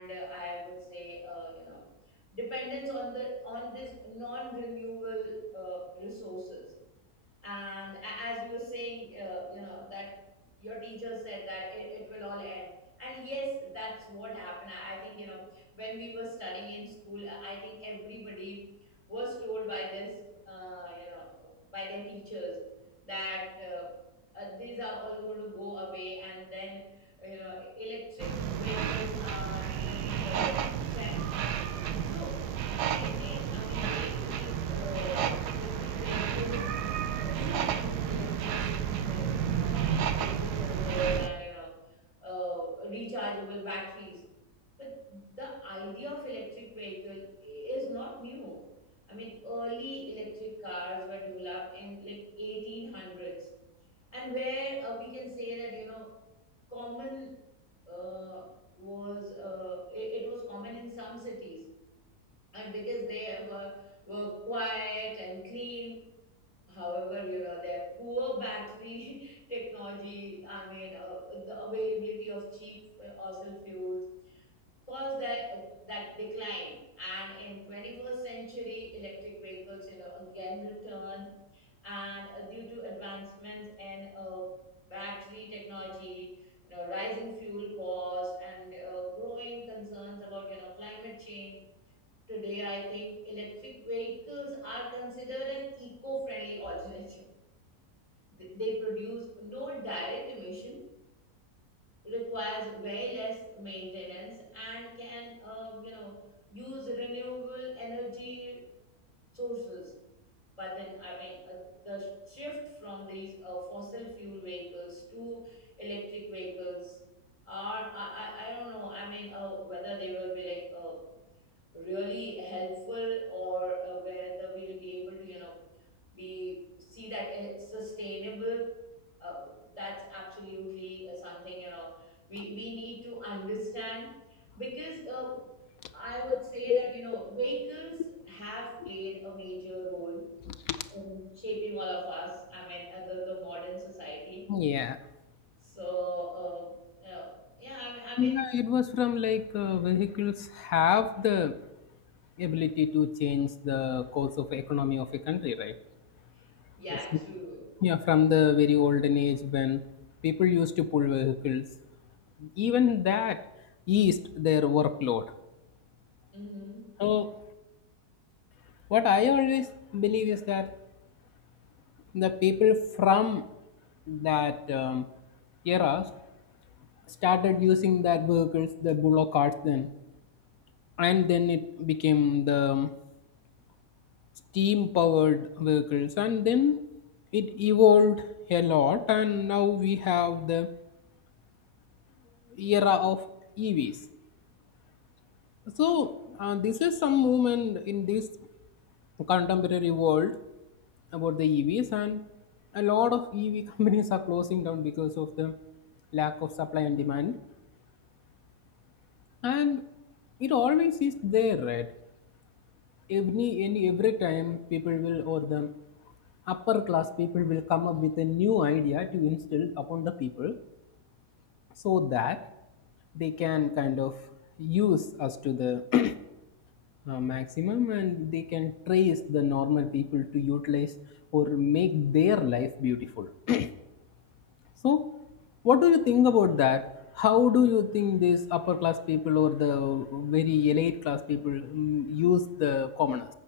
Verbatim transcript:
I would say, uh, you know, dependence on the on this non-renewable uh, resources. And a- as you were saying, uh, you know, that your teacher said that it, it will all end. And yes, that's what happened. I I think, you know, when we were studying in school, I think everybody was told by this, uh, you know, by their teachers that uh, uh, these are all going to go away, and then, you know, electric vehicles are going uh, to trend. So lately, I mean, lately, uh, electric vehicles uh, electric vehicles uh, taking over, and, you know, uh, rechargeable batteries. But the idea of electric vehicle is not new. I mean, early electric cars were developed in like eighteen hundreds, and where uh, we can say that, you know, common uh, was uh, it, it was common in some cities, and because they were were quiet and clean. However, you know, their poor battery technology, I mean, uh, the availability of cheap uh, fossil fuels caused that that decline. And in twenty-first century, electric vehicles, you know, again returned, and uh, due to advancements in uh, battery technology, you know, rising fuel costs, and uh, growing concerns about, you know, climate change. Today, I think electric vehicles are considered an eco-friendly alternative. They they produce no direct emission, requires very less maintenance, and can, uh, you know, use renewable energy sources. But then, I mean, uh, the shift from these uh, fossil fuel vehicles to electric vehicles are, I, I, I don't know, I mean, uh, whether they will be like uh, really helpful, or uh, whether we will be able to, you know, we see that it's sustainable. Uh, that's absolutely uh, something, you know, we, we need to understand, because uh, I would say that, you know, vehicles have played a major role in shaping all of us, I mean, uh, the, the modern society. Yeah. So, uh, uh, yeah, I mean, I Yeah, mean, it was from like uh, vehicles have the ability to change the course of economy of a country, right? Yes. yeah, true. Yeah, from the very olden age when people used to pull vehicles, even that eased their workload. Mm-hmm. So, what I always believe is that the people from that um, era started using that vehicles, the bullock carts, then, and then it became the steam powered vehicles, and then it evolved a lot, and now we have the era of E Vs. So uh, this is some movement in this contemporary world about the E Vs, and a lot of E V companies are closing down because of the lack of supply and demand, and it always is there, right? Every any every time people will, or the upper class people will come up with a new idea to instill upon the people, so that they can kind of use us to the uh, maximum, and they can trace the normal people to utilize or make their life beautiful. So, what do you think about that? How do you think these upper class people or the very elite class people mm, use the commoners?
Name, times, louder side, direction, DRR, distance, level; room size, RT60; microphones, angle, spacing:
voice 1, 0.0-1.8 2.3-6.6 7.4-10.2 10.6-12.7 13.0-18.7 19.1-20.2 20.5-22.6 23.0-23.9 24.3-31.3 32.1-32.4 32.8-36.7 37.2-41.7 42.2-44.2 44.8-48.6 49.1-53.5 54.1-56.1 56.7-57.3 57.9-58.5 58.7-61.6 62.5-66.0 66.7-74.0 74.3-74.4 74.9-84.6 84.9-91.6 92.3-97.2 98.3-100.8 102.0-106.2 106.5-108.6 109.3-109.9 110.6-117.0 117.5-121.0 121.7-125.6 126.1-128.8 129.2-134.1 134.5-135.5 135.9-138.0 138.3-140.3 140.9-144.5 145.6-146.7 147.0-148.4 156.3-156.4 156.8-157.7 166.3-166.9, equal, 20° left, -4 dB, 5.5 m, -39 dB
sound 1, 28.2-41.3, right 8 dB, 80° right, 1.3 m, -32 dB
voice 2, 144.5-145.0 148.2-151.6 152.4-155.7 157.8-159.8 160.2-161.7 162.4-163.4 163.9-165.2 167.0-167.3 168.9-170.7 172.1-173.5 174.1-175.1 175.6-176.1 177.2-179.9 181.0-182.9 184.5-186.9 187.3-190.7 192.6-193.2 193.6-194.0 195.8-198.3 199.3-200.3 201.1-202.2 202.7-205.6 206.1-207.4 209.4-209.8 210.4-211.9 213.1-215.7 216.5-220.5 221.8-222.4 223.1-224.1 224.6-226.1 227.1-230.9 231.3-233.7 234.8-235.1 235.6-236.9 237.1-243.3, left 9 dB, 70° left, 13 dB, 0.9 m, -26 dB
14.0 x 9.9 x 4.3 m, 0.95 s
omnidirectional pair, 1.7 m